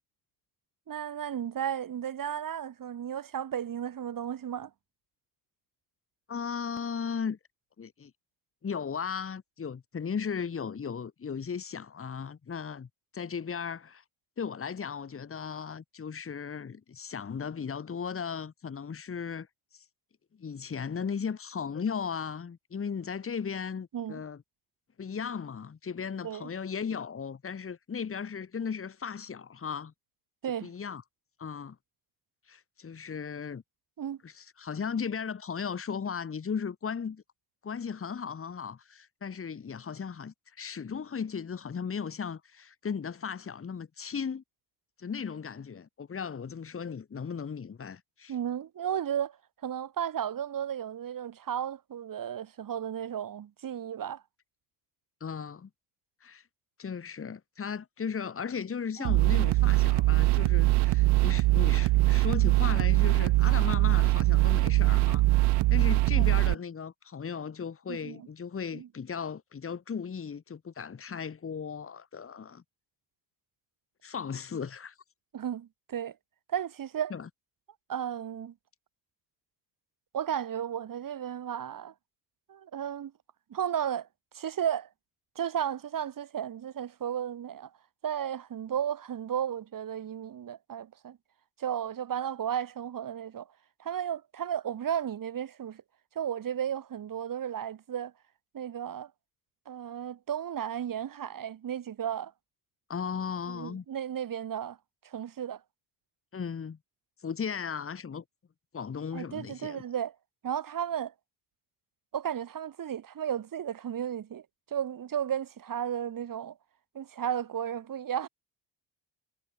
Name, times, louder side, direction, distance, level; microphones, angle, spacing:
voice 1, 0.9-4.7 23.9-24.2 26.2-26.5 30.4-30.7 34.0-34.2 48.3-49.4 49.6-54.2 59.0-59.1 66.1-66.3 67.9-68.3 68.7-68.9 75.3-76.1 76.5-77.1 77.9-78.5 80.1-81.9 82.5-83.1 83.5-84.1 84.3-84.9 85.3-87.7 88.0-91.2 91.6-93.5 93.8-95.8 96.1-98.1 98.5-99.1 99.6-102.3 103.5-104.8 105.0-105.6 109.1-110.1 110.4-111.1 112.1-116.6 116.9-118.3, right 9 dB, 45° right, 5.0 m, -34 dB
voice 2, 6.3-7.4 7.8-8.1 8.6-12.9 13.1-14.0 14.4-19.5 19.7-19.8 20.4-24.4 25.0-29.9 30.6-31.0 31.4-31.8 32.5-33.6 34.2-37.2 37.6-44.4 45.0-48.3 55.2-55.7 56.2-56.4 56.8-65.2 65.7-72.6 74.0-74.9 77.1-77.3 102.9-103.8 106.3-106.8 107.2-108.2 108.7-109.8, left 6 dB, 30° left, 3.0 m, -36 dB
sound 1, 59.0-66.5, right 21 dB, 65° right, 0.8 m, -23 dB
cardioid pair, 95°, 44 cm